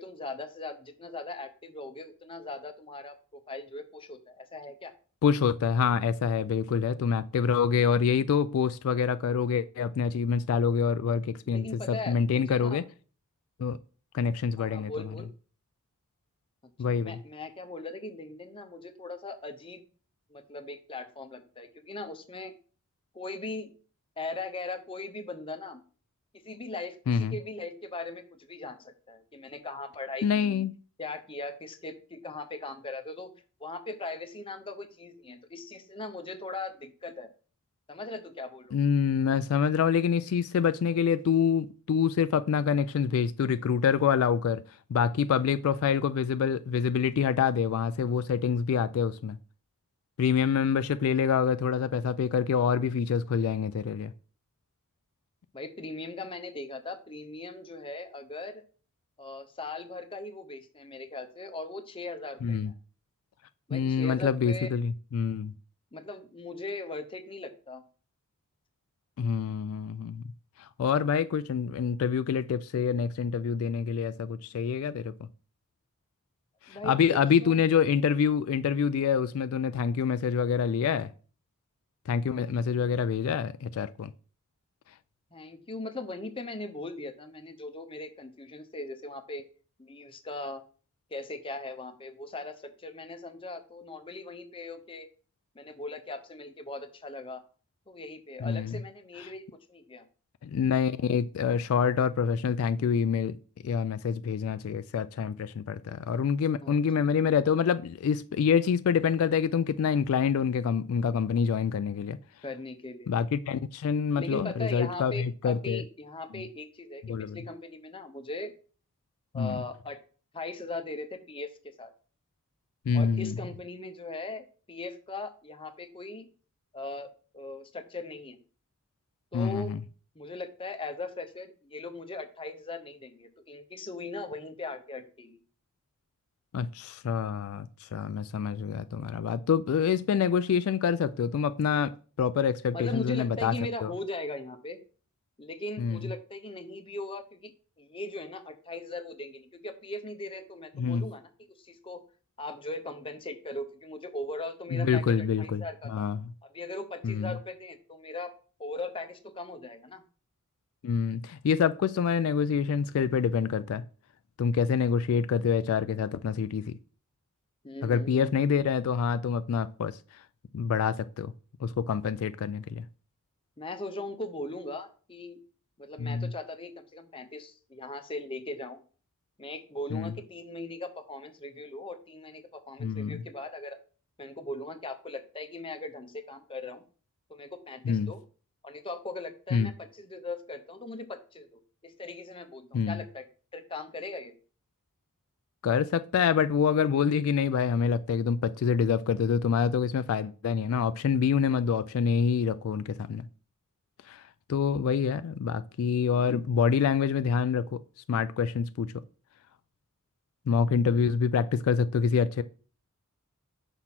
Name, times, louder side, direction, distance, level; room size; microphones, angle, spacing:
voice 1, 0.0-4.9 11.5-12.8 14.2-14.3 14.6-15.3 17.0-19.8 20.3-22.5 23.1-23.7 24.2-25.8 26.3-30.7 31.0-33.3 33.6-37.3 37.9-38.7 55.5-58.6 59.2-62.7 63.7-64.7 65.9-67.8 76.7-77.6 85.3-89.4 89.8-90.6 91.1-95.1 95.5-97.4 97.9-100.0 106.6-106.8 112.4-113.1 114.2-117.0 117.3-118.5 119.3-120.0 120.3-121.9 122.9-126.3 126.7-128.4 129.3-129.7 130.1-135.4 142.7-144.8 145.4-151.3 151.6-152.0 152.4-156.1 156.4-158.3 158.6-160.0 167.6-168.3 173.6-175.4 175.8-178.8 179.4-183.8 184.2-186.8 187.3-188.2 188.6-193.3 193.5-194.3 210.9-211.1, left 2 dB, 25° left, 0.8 m, -39 dB
voice 2, 5.2-12.8 13.6-13.8 14.1-14.9 16.8-17.2 27.1-27.4 30.2-30.7 38.7-44.6 44.9-49.4 50.2-54.1 62.4-62.7 63.7-65.5 69.2-70.2 70.6-75.1 76.7-81.1 82.1-84.1 98.4-98.7 100.4-103.4 103.6-112.2 113.1-115.8 117.1-117.4 119.3-119.6 122.9-123.3 129.3-129.8 136.5-141.9 142.2-143.5 143.8-143.9 145.8-146.1 150.8-151.0 154.7-156.3 157.0-157.3 160.8-163.8 164.4-166.8 167.8-170.0 170.5-171.3 171.6-172.8 176.0-176.3 179.9-180.1 182.8-183.2 187.8-188.1 189.5-189.7 192.7-193.0 195.6-203.3 204.1-204.2 204.5-207.6 208.1-208.9 210.5-212.4, left 7 dB, 75° left, 0.3 m, -26 dB
6.0 x 4.5 x 5.8 m
head